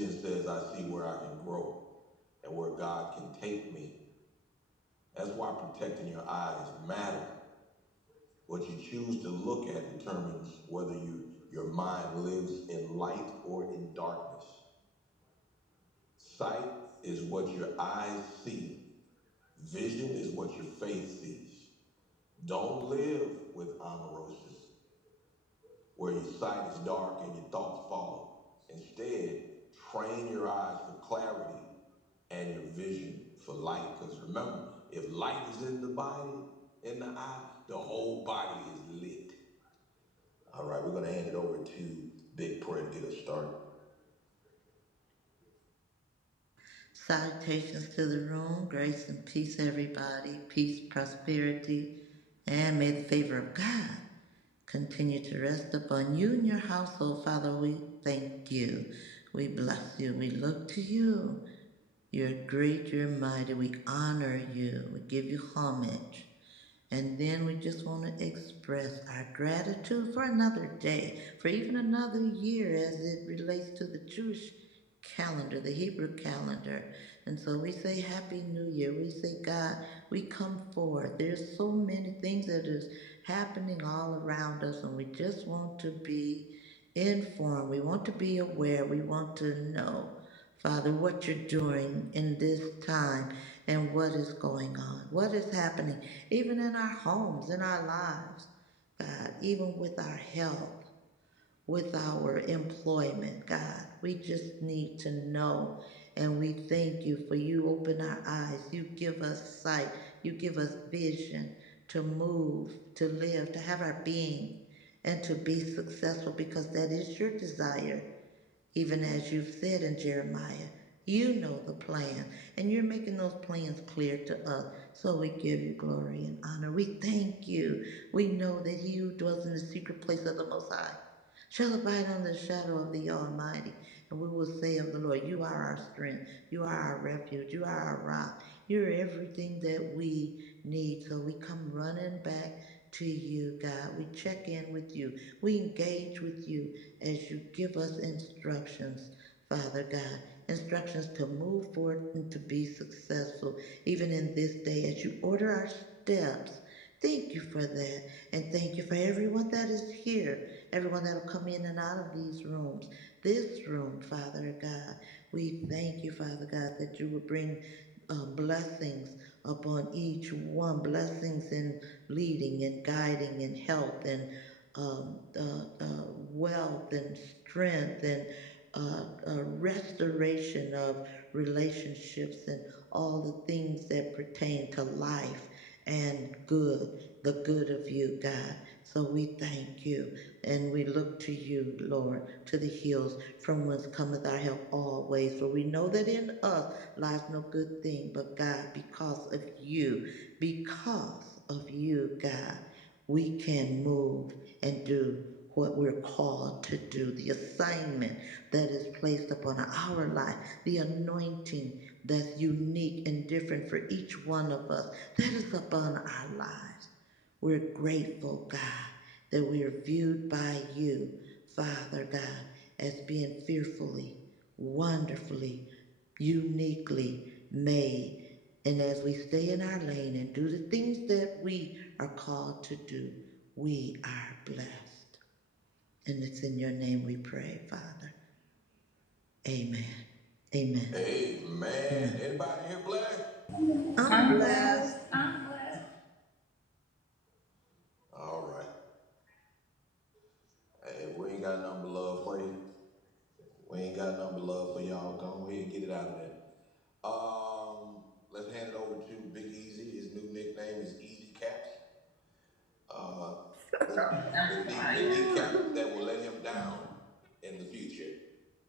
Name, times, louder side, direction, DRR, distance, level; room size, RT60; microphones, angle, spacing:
voice 1, 0.0-1.7 2.4-3.9 5.1-7.3 8.5-11.2 11.5-14.6 16.2-16.7 17.0-18.7 19.6-21.7 22.4-24.6 25.6-28.2 28.7-29.4 29.7-31.6 32.3-34.6 34.9-36.4 36.8-39.2 40.5-42.0 42.3-43.5 240.9-243.3 248.1-248.7 250.8-252.5 253.7-256.3 257.0-258.0 258.3-261.8 262.9-263.4 263.9-264.0 264.5-266.8 267.4-268.1, equal, ahead, -2 dB, 1.8 m, -38 dB
voice 2, 46.6-51.9 52.5-54.0 54.7-61.4 62.1-74.5 75.0-98.3 99.0-100.7 101.7-114.5 115.0-118.0 118.7-120.7 121.1-131.0 131.4-150.2 150.5-167.8 168.1-186.9 187.2-198.7 198.9-204.3 204.6-205.2 205.5-216.8 217.4-221.1 221.6-224.1 224.6-225.6 226.2-228.1 228.6-233.1 233.6-235.0 236.0-238.1 239.4-240.0 240.5-240.9 241.9-242.2 244.0-244.8 263.7-264.2 264.9-265.8 266.5-266.8, right 3 dB, 60° right, 8 dB, 0.5 m, -34 dB
voice 3, 243.5-244.9 245.1-245.9 264.3-265.2, equal, 15° left, 0 dB, 0.7 m, -30 dB
13.0 x 5.2 x 4.6 m, 1.1 s
head